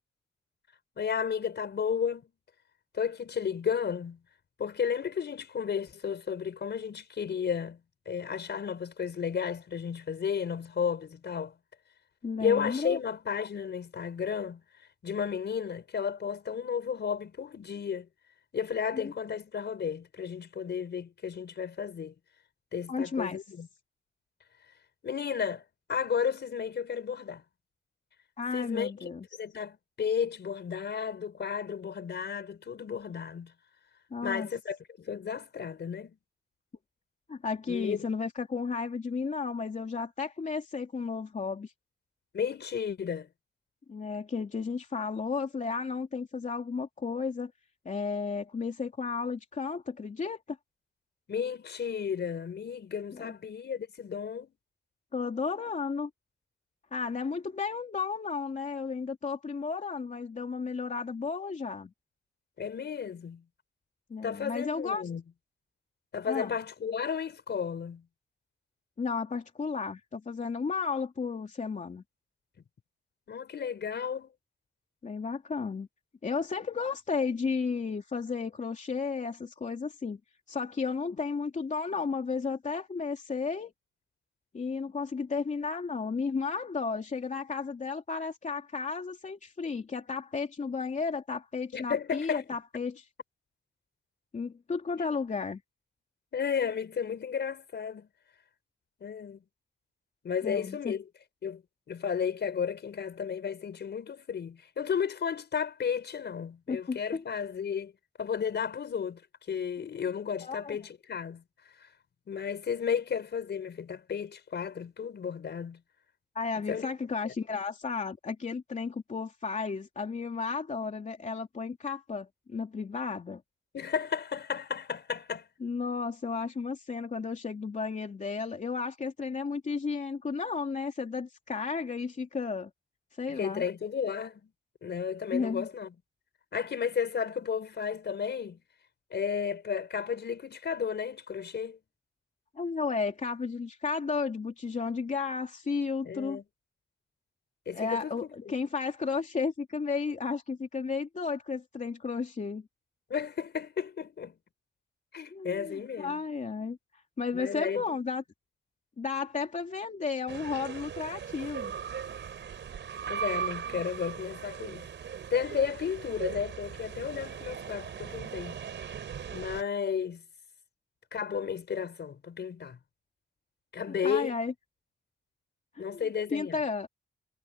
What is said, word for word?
Oi, amiga, tá boa? Tô aqui te ligando, porque lembra que a gente conversou sobre como a gente queria, é, achar novas coisas legais pra gente fazer, novos hobbies e tal? E eu achei Lembro. uma página no Instagram de uma menina que ela posta um novo hobby por dia. E eu falei, ah, tem que contar isso pra Roberta, pra gente poder ver o que a gente vai fazer, testar Onde coisas novas. mais? Menina, agora eu cismei que eu quero bordar. Ai, meu Cismei que quero fazer Deus. tapete bordado, quadro bordado, tudo bordado. Mas você sabe Nossa. que eu sou desastrada, né? Aqui, você Menina, não vai ficar com raiva de mim, não, mas eu já até comecei com um novo hobby. mentira. É, aquele dia a gente falou, eu falei, ah, não, tem que fazer alguma coisa. É, comecei com a aula de canto, acredita? Mentira, amiga, eu não É, sabia desse dom. tô adorando. Ah, não é muito bem um dom, não, né? Eu ainda tô aprimorando, mas deu uma melhorada boa já, É mesmo? Tá né? Mas eu gosto. fazendo, tá fazendo Ah, particular ou em escola? não, é particular. Tô fazendo uma aula por semana. Oh, que legal. Bem bacana. Eu sempre gostei de fazer crochê, essas coisas assim. Só que eu não tenho muito dom, não. Uma vez eu até comecei e não consegui terminar, não. Minha irmã adora. Chega na casa dela, parece que a casa sente frio, que é tapete no banheiro, é tapete na pia, é tapete em tudo quanto é lugar. É, amiga, você é muito engraçado. É, mas é É, isso você- mesmo. Eu, eu falei que agora aqui em casa também vai sentir muito frio. Eu não sou muito fã de tapete, não. Eu quero fazer para poder dar para os outros, porque eu não gosto de tapete em casa. Mas vocês meio que querem fazer, meu filho, tapete, quadro, tudo bordado. Ai, Isso amigo, é sabe o que que eu muito... acho engraçado? Aquele trem que o povo faz, a minha irmã adora, né? Ela põe capa na privada. Nossa, eu acho uma cena quando eu chego do banheiro dela. Eu acho que esse trem não é muito higiênico, não, né? Você dá descarga e fica, sei Aquele lá, trem tudo lá. Não, eu também não né? gosto, não. Aqui, mas você sabe que o povo faz também é, pra- capa de liquidificador, né? De crochê. Não é capa de liquidificador, de botijão de gás, filtro. Esse fica É, tudo o- com quem frio. faz crochê fica meio, acho que fica meio doido com esse trem de crochê. É assim mesmo. Ai, ai. Mas vai Mas ser aí, bom, dá, dá até para vender, é um hobby lucrativo. pois é, amigo, quero agora começar com isso. Tentei a pintura, né? Tô aqui até olhando para meus quadros que eu pintei. Mas acabou a minha inspiração para pintar. Ai, Acabei, ai. não sei desenhar. Pinta.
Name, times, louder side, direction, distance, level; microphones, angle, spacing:
voice 1, 1.0-2.3 2.9-4.2 4.6-11.5 12.4-14.6 15.0-18.1 18.5-22.1 22.7-23.7 25.0-25.6 25.9-27.4 28.5-29.1 29.4-33.5 34.2-36.2 37.7-38.0 42.3-43.3 51.3-54.5 62.6-63.4 64.2-65.2 66.1-68.1 73.3-74.3 91.7-92.5 95.0-95.1 96.3-98.1 99.0-99.4 100.2-101.0 101.4-101.6 101.9-107.9 108.2-109.2 109.5-111.4 111.8-111.9 112.3-115.8 116.7-116.9 117.2-117.3 123.7-125.5 133.3-134.5 134.8-135.9 136.5-138.6 139.1-141.8 146.1-146.4 147.7-148.3 153.1-154.4 155.1-156.2 157.3-157.8 163.1-164.9 165.3-168.6 169.3-170.2 171.1-172.8 173.7-174.3 175.8-176.6, left 7 dB, 60° left, 5.2 m, -33 dB
voice 2, 12.2-13.0 19.0-19.1 22.9-23.4 28.4-29.3 34.1-34.5 37.3-41.7 43.9-47.5 47.8-50.6 53.1-53.3 55.1-56.1 56.9-61.9 64.1-65.0 66.2-66.5 69.0-72.0 75.0-75.9 76.2-80.2 80.5-83.7 84.5-93.1 94.3-95.6 100.4-100.9 106.7-107.2 110.4-110.8 116.3-123.4 125.6-132.7 133.2-133.6 135.3-135.7 142.5-146.4 147.7-152.7 155.3-156.8 157.2-158.2 159.0-161.7 174.0-174.5 175.7-176.9, left 5 dB, 40° left, 3.1 m, -33 dB
sound 1, 160.3-169.6, right 8 dB, 70° right, 5.3 m, -38 dB
wide cardioid pair, 115°, 19 cm